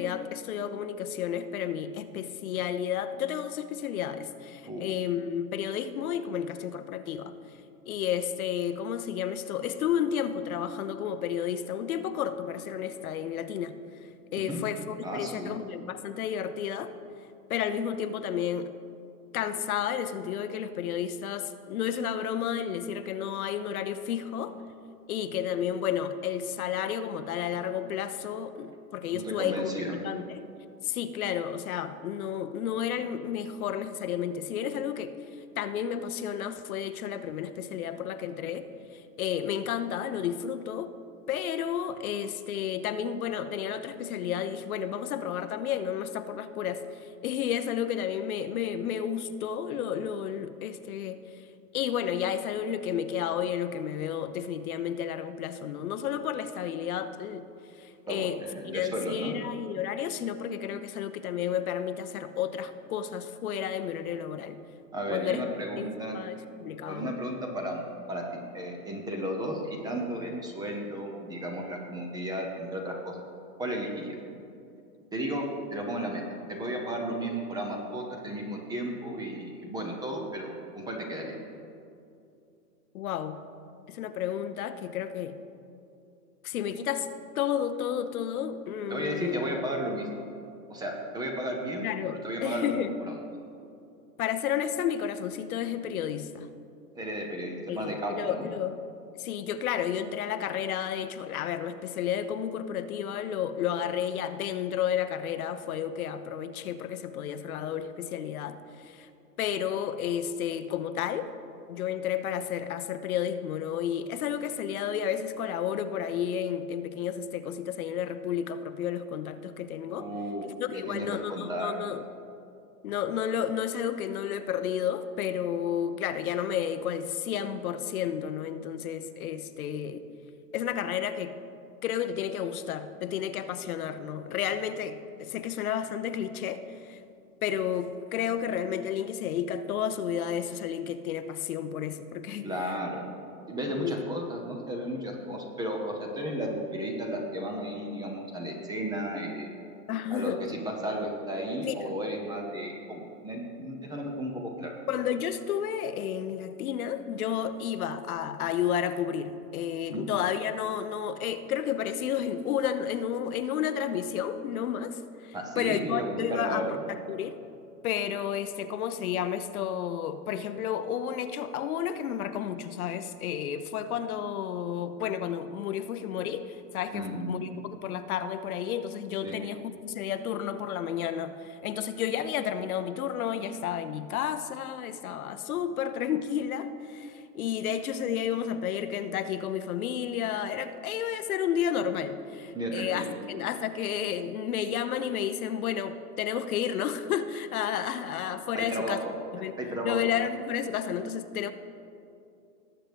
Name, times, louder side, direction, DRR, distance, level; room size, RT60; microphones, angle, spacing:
voice 1, 0.0-7.3 7.9-13.8 14.3-16.9 17.5-18.7 19.3-24.6 25.1-30.5 30.8-35.1 35.6-38.7 38.9-40.9 41.3-51.2 51.7-57.5 57.8-64.6 65.1-65.4 65.8-65.9 66.1-67.1 82.9-83.4 83.9-85.4 86.4-87.1 87.3-89.5 91.8-92.9 94.2-96.5 97.7-98.8 99.2-108.6 108.8-109.1 109.4-111.3 111.7-120.1 120.4-122.0 122.8-130.0 130.5-131.4 131.8-137.0 137.4-142.5 143.8-144.0 149.9-150.4 151.6-152.0 154.9-166.6 167.1-167.4 167.8-199.0 199.3-199.6 199.8-201.5, left 9 dB, 60° left, 11 dB, 0.8 m, -31 dB
voice 2, 15.0-15.6 29.1-30.0 58.1-59.4 64.9-66.2 66.9-73.2 73.6-74.2 75.1-76.2 76.5-81.4 88.9-90.1 90.7-93.1 96.9-98.5 120.0-120.5 120.7-121.7 142.4-143.0 143.5-149.5 150.1-154.7 159.9-160.1 165.3-166.8 176.9-177.6 179.2-179.4 192.5-193.2 198.5-199.1 199.6-200.0, equal, 10° right, 2 dB, 0.7 m, -34 dB
18.5 x 7.8 x 3.4 m, 2.6 s
hypercardioid pair, 140°, 48 cm